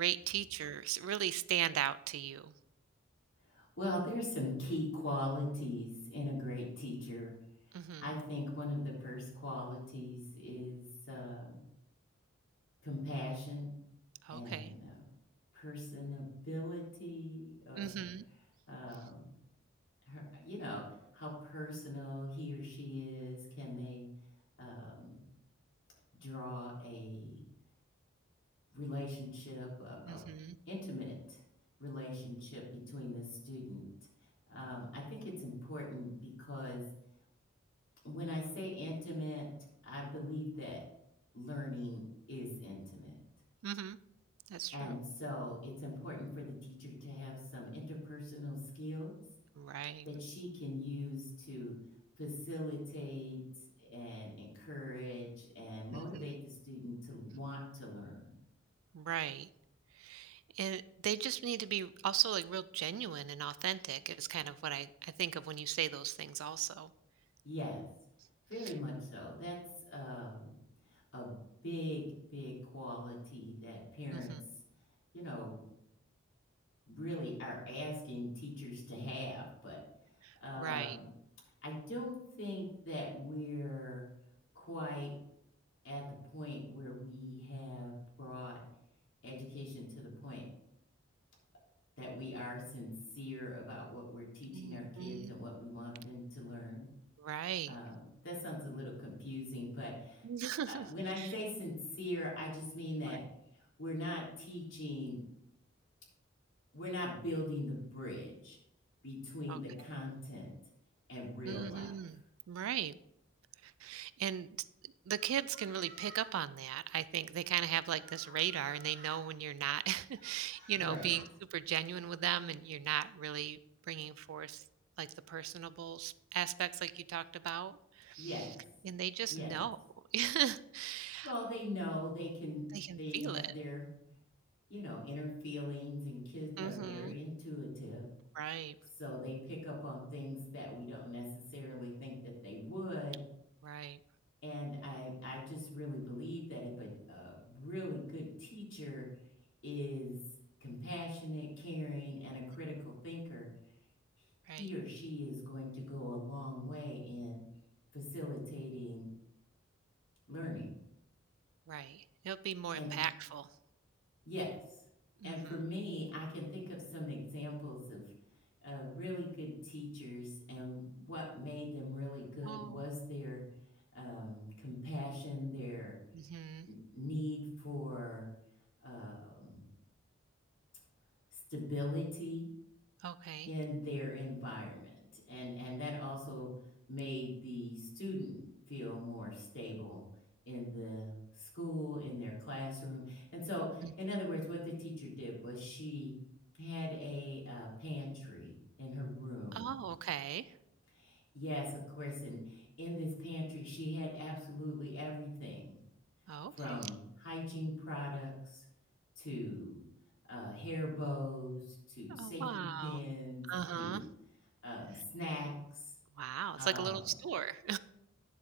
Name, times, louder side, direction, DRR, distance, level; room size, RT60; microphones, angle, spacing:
voice 1, 0.0-2.5 7.7-8.1 14.2-14.7 17.8-18.2 30.1-30.6 43.6-44.0 44.5-45.0 49.6-50.1 55.9-56.3 58.9-59.5 59.9-66.9 68.6-68.7 74.1-74.4 80.2-81.0 94.5-95.3 97.2-97.8 100.2-100.9 101.2-101.3 103.1-103.2 109.5-109.9 111.5-112.2 112.5-113.0 113.6-114.5 114.8-121.2 121.5-123.6 123.9-124.6 125.0-128.5 128.8-129.8 130.1-131.3 132.7-133.5 136.6-137.2 138.3-138.8 143.6-144.0 154.5-154.7 161.7-163.5 165.2-165.6 172.4-172.8 176.1-176.7 183.0-183.5 193.8-193.9 199.5-200.6 206.3-206.8 212.1-213.0 213.5-214.0 216.1-217.8, right 11 dB, 85° right, 17 dB, 0.3 m, -38 dB
voice 2, 3.5-7.3 7.7-11.5 12.8-13.7 14.3-14.9 15.5-18.1 18.7-19.3 20.1-24.1 24.6-25.3 26.1-27.4 28.7-30.2 30.7-31.4 31.8-33.8 34.5-36.8 38.0-39.5 39.8-40.8 41.3-43.1 44.7-49.2 50.1-51.7 52.2-53.4 53.8-58.3 67.4-67.8 68.5-69.6 69.9-70.6 70.9-71.3 71.6-72.0 72.3-74.3 75.1-75.7 76.9-79.8 80.4-81.0 81.6-84.1 84.6-85.1 85.8-88.6 89.2-90.4 92.0-96.9 97.7-100.2 100.7-103.2 103.5-105.2 106.7-108.6 109.0-110.5 111.1-111.9 120.8-121.1 128.2-128.6 129.3-129.6 131.2-132.7 133.0-133.9 134.7-138.1 139.0-143.2 144.4-149.1 149.6-150.2 150.6-153.5 154.6-157.4 157.9-159.1 160.3-160.7 162.7-162.9 164.3-164.5 165.2-168.0 168.6-173.4 173.9-176.0 176.7-178.3 178.8-179.6 181.5-182.5 183.5-186.5 186.9-188.4 188.7-190.0 190.5-196.1 196.6-199.7 200.9-205.8 206.5-208.6 209.2-209.8 210.3-213.5 213.7-214.0 214.6-215.8 216.6-217.0, left 1 dB, 70° left, -4 dB, 3.5 m, -42 dB
Cry for help - Female, 115.1-116.4 117.6-119.2 120.1-121.3, right 2 dB, 50° right, 2.0 m, -54 dB
10.0 x 7.5 x 3.7 m, 0.77 s
head